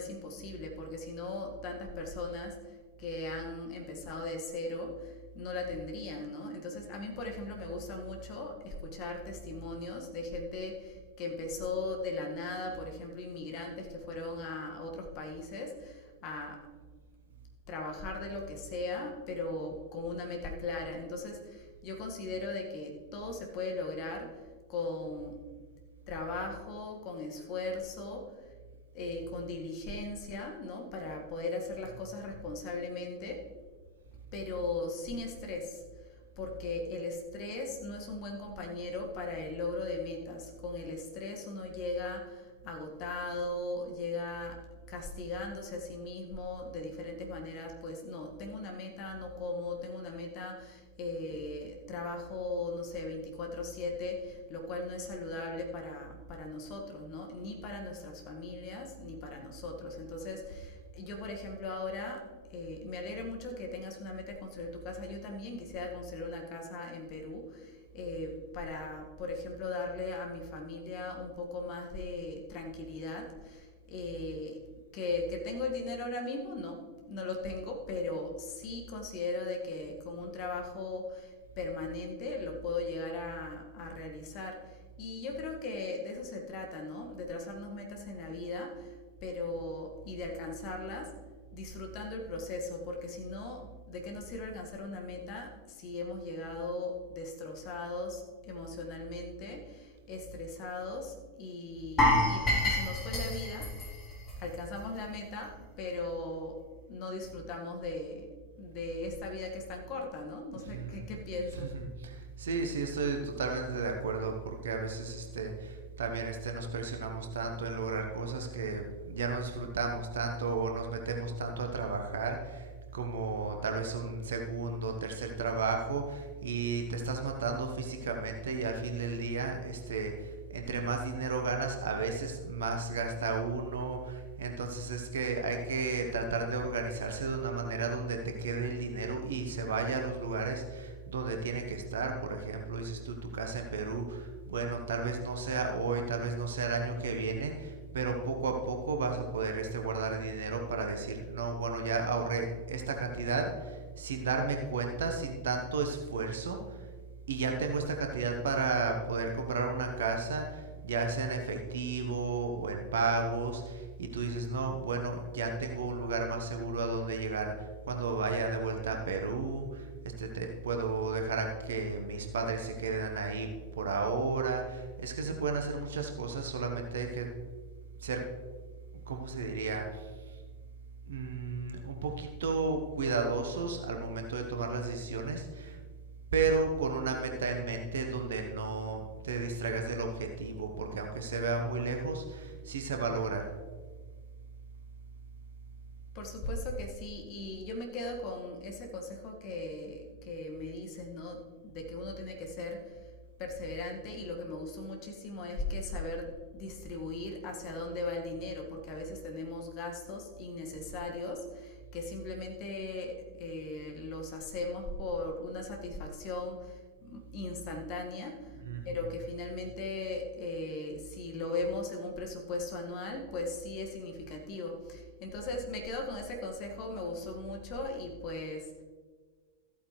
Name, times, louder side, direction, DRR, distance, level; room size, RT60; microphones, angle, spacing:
voice 1, 0.0-16.6 17.7-24.4 24.7-25.4 26.1-28.2 28.9-33.4 34.3-35.8 36.4-44.6 44.9-62.2 62.5-74.6 74.9-76.8 77.1-88.9 89.2-91.1 91.5-103.7 104.4-106.6 106.9-108.3 108.6-111.7 196.1-203.0 203.4-218.5 218.8-228.8, left 3 dB, 40° left, 2 dB, 1.8 m, -38 dB
sound 1, 102.0-105.0 105.3-105.5 105.9-106.0, left 1 dB, 20° left, 3.4 m, -29 dB
voice 2, 110.7-111.1 111.6-156.8 157.3-177.3 178.0-178.2 178.9-180.1 181.1-185.8 186.3-193.5 218.6-218.8, right 4 dB, 65° right, 5 dB, 1.1 m, -33 dB
14.0 x 8.5 x 3.2 m, 1.4 s
figure-of-eight pair, 90°, 0 cm